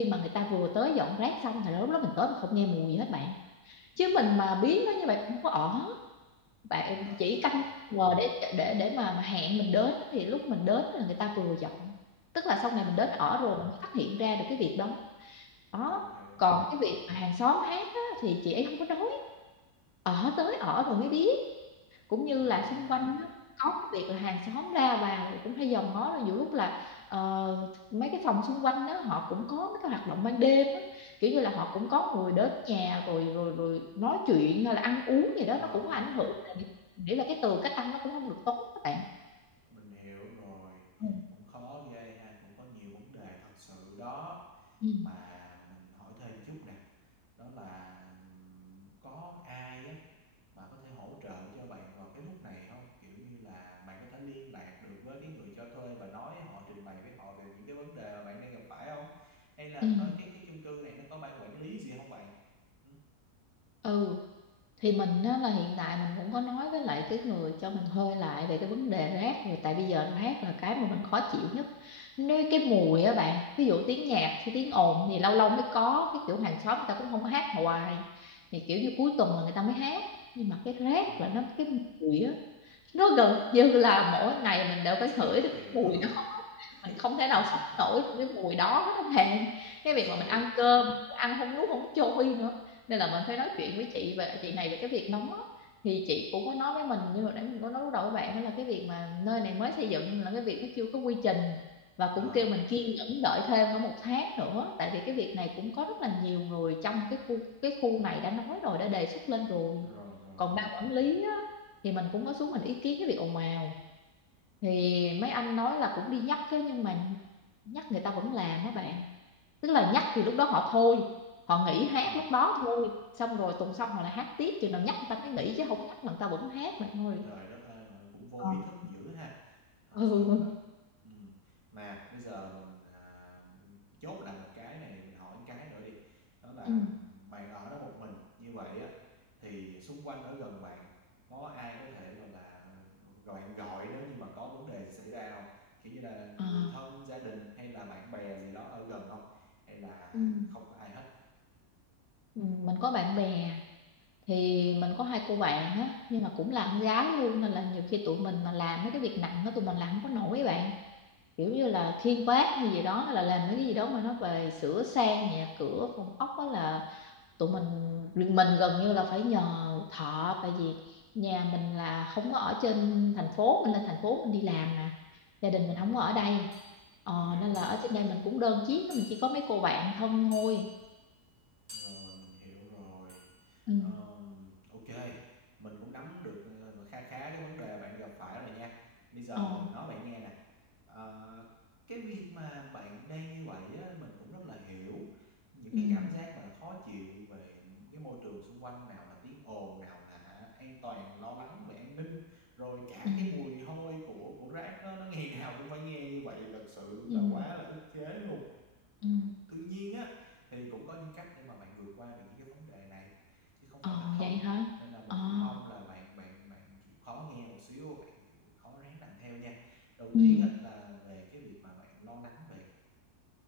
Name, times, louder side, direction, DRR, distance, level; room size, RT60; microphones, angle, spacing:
voice 1, 0.0-3.4 3.7-6.0 6.7-7.6 7.9-11.9 12.3-15.5 15.7-16.0 16.4-19.2 20.1-21.4 22.1-23.3 23.6-36.6 37.0-38.5 38.8-39.0 41.0-41.2 44.8-45.1 59.8-60.2 63.8-64.2 64.8-80.0 80.4-82.4 82.6-95.4 95.8-101.6 102.0-109.9 110.4-111.4 111.8-113.7 114.6-117.2 117.7-119.1 119.6-121.0 121.5-122.9 123.2-127.2 128.4-128.6 129.9-130.5 136.7-136.9 146.4-146.7 150.1-150.5 152.4-153.6 154.3-160.7 161.4-167.1 167.4-174.9 175.4-176.5 177.1-180.7 183.7-184.0 189.4-189.7 195.7-196.2 203.0-203.4 207.1-207.5 209.0-209.3 213.8-214.7 215.1-215.6 220.1-220.5, left 6 dB, 70° left, 4 dB, 1.0 m, -30 dB
voice 2, 4.1-4.5 6.9-7.6 12.9-13.2 15.8-16.4 22.3-23.2 35.6-36.3 39.7-40.8 41.3-44.8 45.0-46.8 47.4-50.0 50.5-62.3 62.8-63.0 81.1-81.3 85.2-86.2 86.7-87.0 89.9-90.4 102.1-102.5 109.8-110.8 122.0-122.2 127.2-129.3 129.9-130.5 131.0-131.3 131.7-138.9 139.4-140.9 141.3-145.4 145.8-151.0 175.7-176.3 177.1-178.0 181.7-185.2 185.6-188.7 189.1-190.3 190.9-191.5 191.9-208.4 209.5-214.4 214.8-222.7, right 1 dB, 20° right, -4 dB, 1.4 m, -47 dB
sound 1, 176.5-176.7 177.5-178.1 178.9-179.6 180.3-180.9 181.7-182.3 183.1-183.5, left 3 dB, 55° right, 2.7 m, -50 dB
9.4 x 6.0 x 5.0 m, 1.1 s
omnidirectional pair, 1.7 m